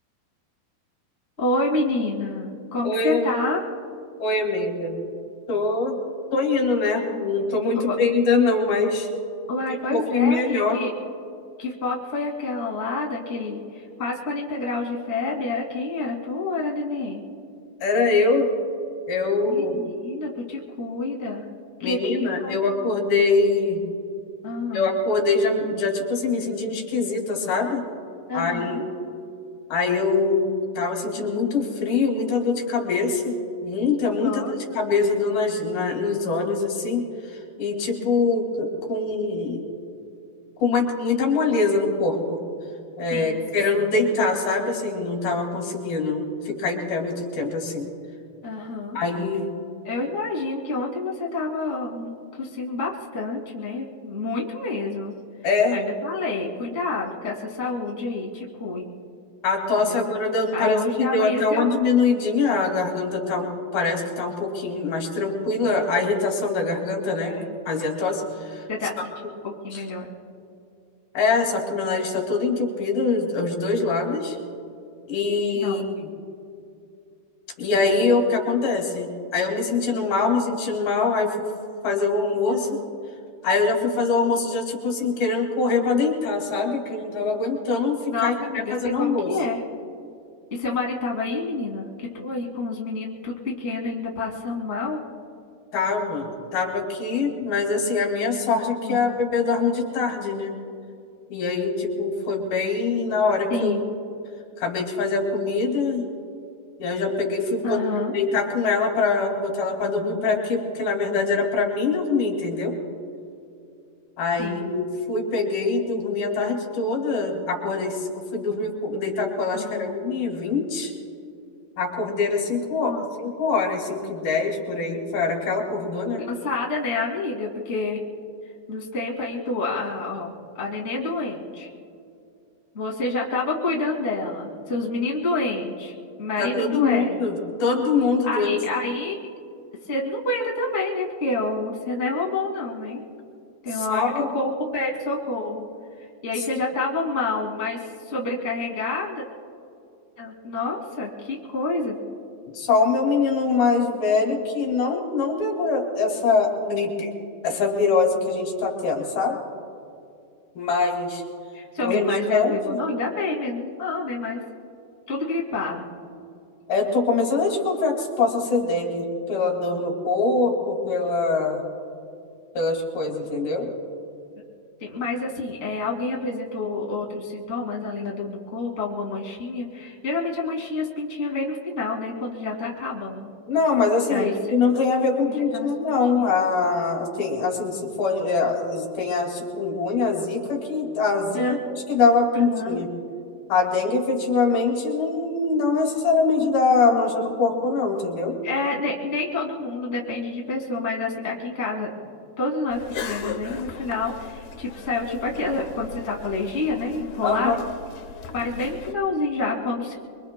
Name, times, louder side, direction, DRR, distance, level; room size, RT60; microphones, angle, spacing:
voice 1, 1.4-3.7 7.8-8.0 9.5-10.9 11.6-17.2 19.5-21.5 21.8-22.6 24.4-24.9 28.3-28.8 34.2-35.1 43.1-43.7 48.4-49.0 49.8-55.1 55.7-58.8 59.8-60.0 60.5-61.6 67.2-67.5 68.7-69.1 69.4-70.1 75.5-75.8 82.7-82.9 88.1-89.6 90.5-95.0 98.8-99.0 103.5-103.8 107.6-108.1 114.4-114.7 119.5-120.0 122.8-123.0 126.2-128.0 128.7-131.7 132.7-135.9 136.2-137.2 138.2-139.1 139.9-143.0 143.6-145.7 146.0-149.2 150.2-152.0 161.5-164.4 165.1-165.8 174.8-183.3 184.1-184.3 185.5-186.3 191.3-191.6 192.3-192.8 198.4-201.9 202.4-207.6 208.3-210.0, left 3 dB, 20° left, -3 dB, 2.1 m, -28 dB
voice 2, 2.8-3.3 4.2-5.0 5.5-6.0 6.3-9.1 9.9-10.8 17.8-18.5 19.1-19.8 21.8-23.8 24.7-27.8 28.3-28.8 29.7-33.4 33.6-39.7 40.6-42.4 43.0-47.9 48.9-49.5 55.4-55.8 59.4-67.4 67.7-68.6 69.7-69.8 71.1-74.4 75.1-76.1 77.6-81.5 81.8-82.8 83.4-88.3 88.7-89.3 95.7-100.5 101.3-103.7 104.6-106.1 106.8-107.8 108.1-112.7 114.2-120.9 121.8-126.2 136.4-138.6 143.7-144.3 146.4-146.5 152.5-157.1 157.4-159.4 160.6-161.2 161.8-162.8 166.7-171.6 172.5-173.7 183.5-191.4 191.9-192.9 193.5-198.4 207.2-207.6, left 4 dB, 75° left, 1 dB, 4.2 m, -23 dB
sound 1, 202.7-208.9, left 6 dB, 90° left, 1.4 m, -38 dB
26.0 x 24.0 x 2.2 m, 2.5 s
omnidirectional pair, 4.3 m